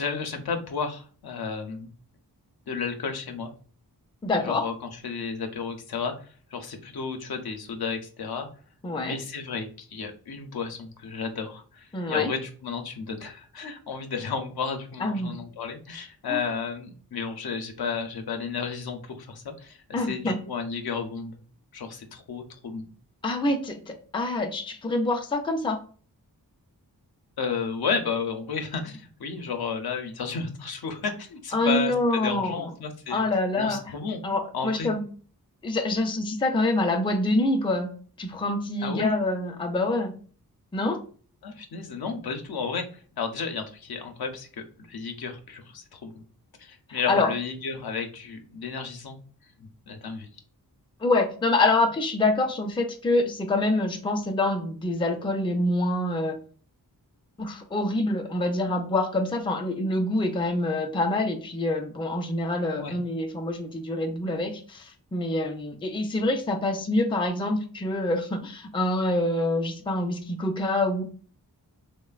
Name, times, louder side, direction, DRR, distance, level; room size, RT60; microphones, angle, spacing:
voice 1, 0.0-1.9 2.7-3.5 4.3-4.7 5.0-8.5 8.9-21.4 21.7-22.9 27.4-33.2 33.6-34.2 34.5-34.9 38.8-39.1 41.4-46.2 46.6-49.2 49.6-50.3 62.8-63.0, left 5 dB, 70° left, 5 dB, 0.6 m, -32 dB
voice 2, 4.2-4.7 8.8-9.2 11.9-12.3 15.0-15.3 16.3-16.4 19.9-20.4 23.2-25.8 31.5-32.6 33.1-33.8 34.2-35.0 35.6-37.9 38.2-40.1 40.7-41.0 46.9-47.3 51.0-56.4 57.4-71.0, left 2 dB, 15° left, 4 dB, 0.4 m, -26 dB
3.0 x 2.0 x 2.3 m, 0.41 s
cardioid pair, 55°, 39 cm